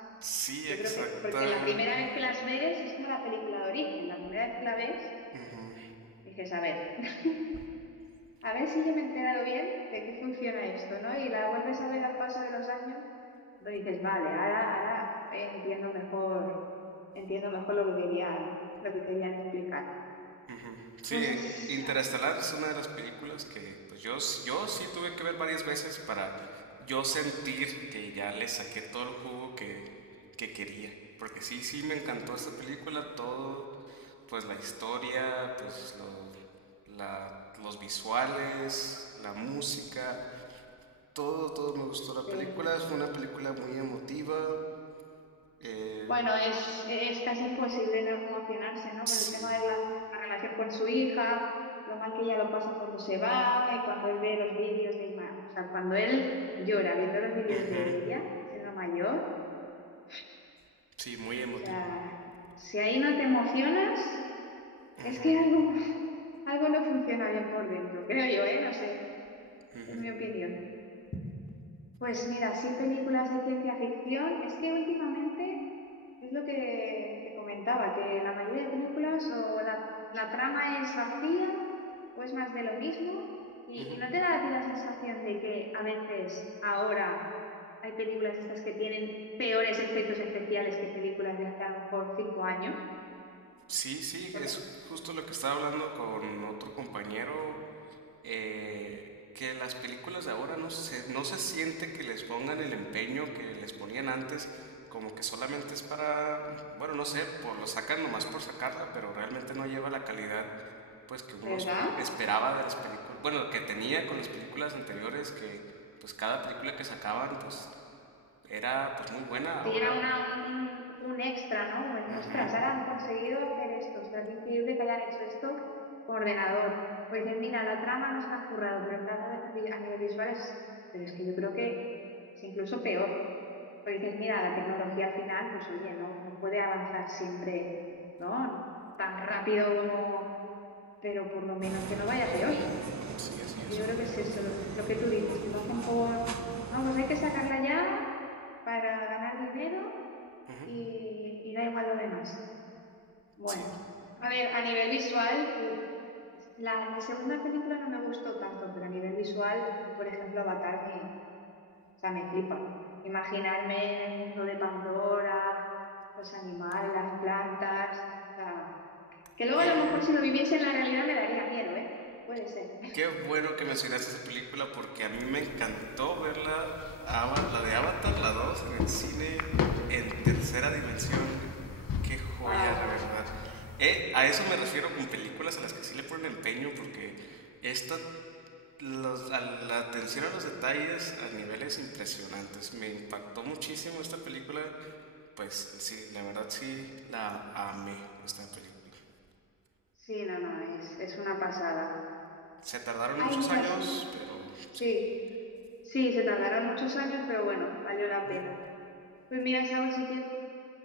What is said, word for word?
Sí, Yo creo que, porque la exacta. primera vez que las ves es como la película de Origen, la primera vez que la ves, Ujú. dices, a ver, a ver si yo me he enterado bien de qué funciona esto, ¿no? Y la vuelves a ver al paso de los años, pues dices, vale, ahora, ahora entiendo mejor, entiendo mejor lo que querían, lo que querían explicar. Ujú. Sí, Pues, Interestelar es una de las películas que pues yo, yo sí tuve que ver varias veces para yo sentir que ya le saqué todo el jugo que, que quería. Porque sí, sí me encantó esta película, todo, pues la historia, pues lo- la- los visuales, la música, todo, todo me gustó la sí. película. Fue una película muy emotiva. eh, Bueno, es, es casi imposible no emocionarse, ¿no? Por el tema de sí. la, la relación con su hija, lo mal que ella lo pasa cuando se va y cuando él ve los vídeos de, Ima- o sea, cuando él llora viendo los vídeos Ujú. de ella, siendo mayor, Sí, muy o emotivo. sea, si ahí no te emocionas, es que Ujú. algo, algo no funciona bien por dentro, creo yo, ¿eh? No sé, es mi Ujú. opinión. Pues mira, sí, películas de ciencia ficción, es que últimamente es lo que te comentaba, que la mayoría de películas o la, la trama es vacía o es más de lo mismo y, y no te Ujú. da a ti la sensación de que a veces ahora hay películas de estas que tienen peores efectos especiales que películas de hace a lo mejor cinco años. Sí, sí, es Porque, justo lo que estaba hablando con otro compañero, eh, que las películas de ahora no se, no se siente que les pongan el empeño que les ponían antes, como que solamente es para, bueno, no sé, por lo sacan nomás por sacarla, pero realmente no lleva la calidad pues que uno espe- ¿verdad? esperaba de las películas, bueno, que tenía con las películas anteriores, que pues cada película que sacaban pues era pues muy buena Sí, era ahora. una, un, un extra, ¿no? Como decir, ostras, ahora han conseguido hacer esto, ostras, qué increíble que hayan hecho esto con ordenador. O dices, mira, la trama no se la han currado, pero tal vez a vi- a nivel visual es, pero es que yo creo que es incluso peor. Porque dices, mira, la tecnología al final, pues oye, no, no puede avanzar siempre, ¿no? Tan rápido como, pero por lo menos que no vaya peor. Sí, así Yo creo que es. es eso, lo, lo que tú dices, que lo hacen por, no, pues hay que sacarla ya para ganar dinero Ujú. y, y da igual lo demás. Sí. Bueno, a ver, a nivel visual, uf, la, la segunda película no me gustó tanto, pero a nivel visual, a mí, por ejemplo, Avatar me, o sea, me flipa. Imaginarme en el mundo de Pandora, los animales, las plantas, o sea, que luego a lo mejor si lo Qué, viviese en la realidad me daría miedo, ¿eh? Puede ser. qué bueno que mencionaste esa película porque a mí me encantó verla, Ava- la de Avatar, la dos en el cine en tercera dimensión. Qué joya, la Wow. verdad. Eh, a eso me refiero con películas a las que sí le ponen empeño porque esta, los- a la atención a los detalles a niveles impresionantes. Me impactó muchísimo esta película. Pues sí, la verdad sí la amé, esta película. Sí, no, no, es, es una pasada. Se tardaron Hay muchos muchas, años, pero sí. sí, sí, se tardaron muchos años, pero bueno, valió la pena. Pues mira, Saúl, si quieres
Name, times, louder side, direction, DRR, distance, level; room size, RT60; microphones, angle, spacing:
voice 1, 0.2-1.9 5.3-5.9 20.5-21.4 21.7-29.9 30.4-36.4 36.9-40.6 41.2-44.6 45.6-46.1 49.1-49.5 57.5-58.0 61.0-61.8 65.0-65.3 69.7-70.0 83.8-84.0 93.7-97.6 98.2-99.0 99.3-110.5 111.1-111.7 112.0-115.6 116.0-117.7 118.4-120.0 122.1-122.5 143.2-143.8 150.5-150.7 153.5-153.7 169.6-170.0 172.9-179.5 179.9-181.5 182.0-188.0 188.8-195.0 195.4-199.0 202.6-204.7 208.3-208.4, right 5 dB, 90° right, 4 dB, 2.1 m, -35 dB
voice 2, 1.2-4.9 6.2-7.3 8.4-13.0 13.6-16.5 17.1-18.5 18.8-19.9 21.1-21.9 42.3-42.5 46.1-49.8 50.1-51.5 51.9-56.3 56.6-58.3 58.5-59.3 60.1-60.2 61.6-62.2 62.6-64.2 65.0-66.0 66.5-69.0 69.9-70.5 72.0-75.6 76.2-79.8 80.1-81.7 82.2-83.3 83.7-87.2 87.8-89.1 89.4-92.7 94.3-94.5 111.4-112.0 119.6-125.6 126.1-126.8 127.1-130.5 130.9-131.8 132.4-133.2 133.9-137.7 138.2-138.6 139.0-140.3 141.0-142.6 143.7-146.2 146.7-148.1 148.7-150.0 150.7-152.4 153.4-153.7 154.2-155.7 156.6-161.1 162.0-162.6 163.0-165.7 166.2-168.0 168.4-168.7 169.4-171.8 172.3-173.0 182.4-182.8 200.0-201.9 203.2-203.7 204.8-205.1 205.8-208.5 209.3-210.2, left 2 dB, 30° left, 1 dB, 3.2 m, -32 dB
sound 1, 141.6-147.5, right 6 dB, 55° right, 1.1 m, -39 dB
sound 2, 175.1-184.0, left 5 dB, 70° left, 1.5 m, -34 dB
24.0 x 20.0 x 7.3 m, 2.7 s
wide cardioid pair, 120°, 35 cm